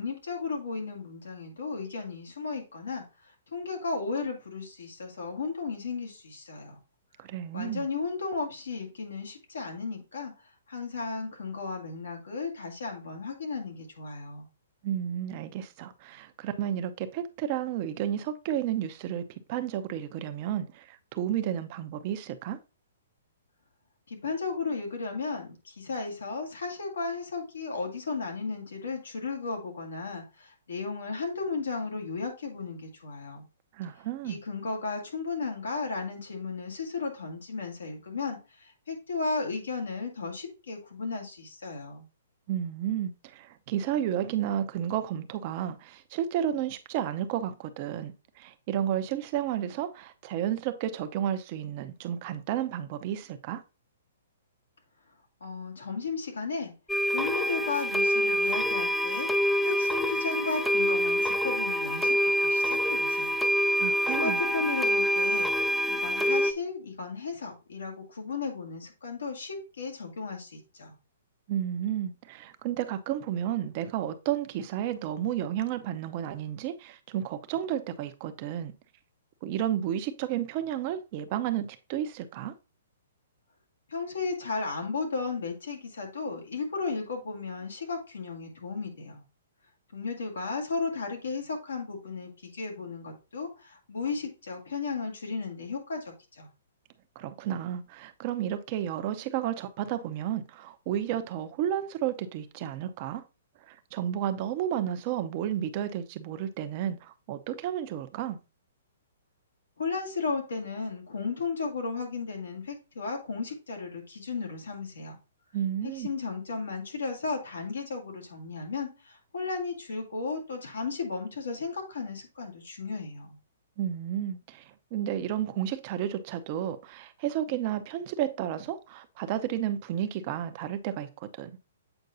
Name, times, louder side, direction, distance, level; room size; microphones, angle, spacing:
voice 1, 0.0-6.8 7.5-14.5 24.1-33.4 34.2-42.1 55.4-56.7 57.1-59.3 59.6-63.4 64.1-70.9 83.9-89.2 89.9-96.5 109.8-115.2 115.8-123.4, left 4 dB, 90° left, 2.0 m, -35 dB
voice 2, 7.2-7.9 14.8-19.2 19.5-22.6 33.7-34.4 42.5-53.6 63.8-64.4 71.5-78.7 79.4-82.5 97.2-103.2 103.7-108.4 115.5-116.1 123.8-131.6, right 10 dB, 40° right, 0.6 m, -32 dB
sound 1, 56.9-66.5, equal, 5° left, 0.4 m, -26 dB
7.9 x 4.5 x 2.6 m
hypercardioid pair, 140°, 0 cm